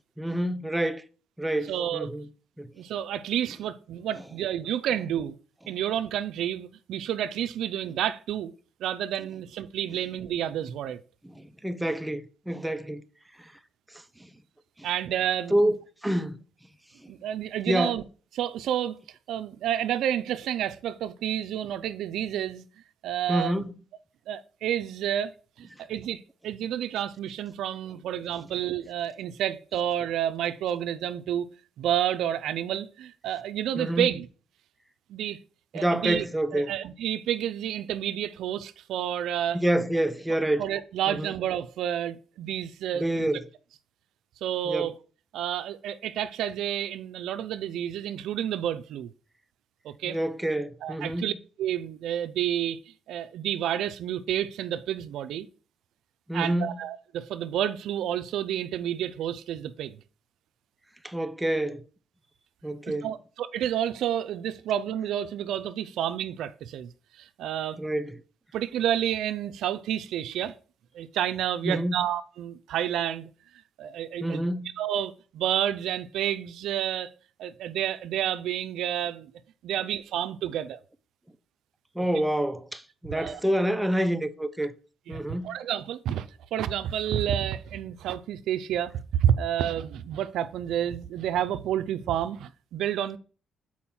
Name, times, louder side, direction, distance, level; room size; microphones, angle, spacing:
voice 1, 0.2-1.0 1.4-2.3 2.6-2.7 11.2-13.0 13.4-13.5 13.9-14.3 14.8-14.9 15.5-15.8 16.0-16.4 17.0-17.1 17.7-18.0 23.3-23.7 33.8-34.1 35.7-36.7 39.5-40.6 41.1-41.3 42.9-43.5 44.7-44.9 50.1-51.4 56.3-56.8 61.0-61.9 62.6-63.2 67.8-68.2 71.6-72.1 74.2-74.7 81.9-84.7 85.1-85.6, right 1 dB, 5° right, 0.6 m, -28 dB
voice 2, 1.7-2.1 2.8-5.3 5.7-8.5 8.8-11.0 14.8-15.7 17.1-18.0 18.3-19.0 19.3-22.6 23.0-23.6 24.3-25.3 25.6-31.5 31.8-34.3 35.1-35.4 35.7-36.3 36.5-39.6 40.6-43.3 44.4-45.0 45.3-49.1 49.8-50.2 50.8-51.3 51.6-52.8 53.1-55.5 56.3-60.0 63.0-66.9 67.2-67.8 68.5-70.6 70.9-73.3 73.8-74.4 74.8-77.1 77.4-79.3 79.6-80.8 83.1-83.4 85.1-86.3 86.5-93.2, right 10 dB, 80° right, 0.4 m, -30 dB
7.1 x 4.6 x 4.3 m
cardioid pair, 90°, 0 cm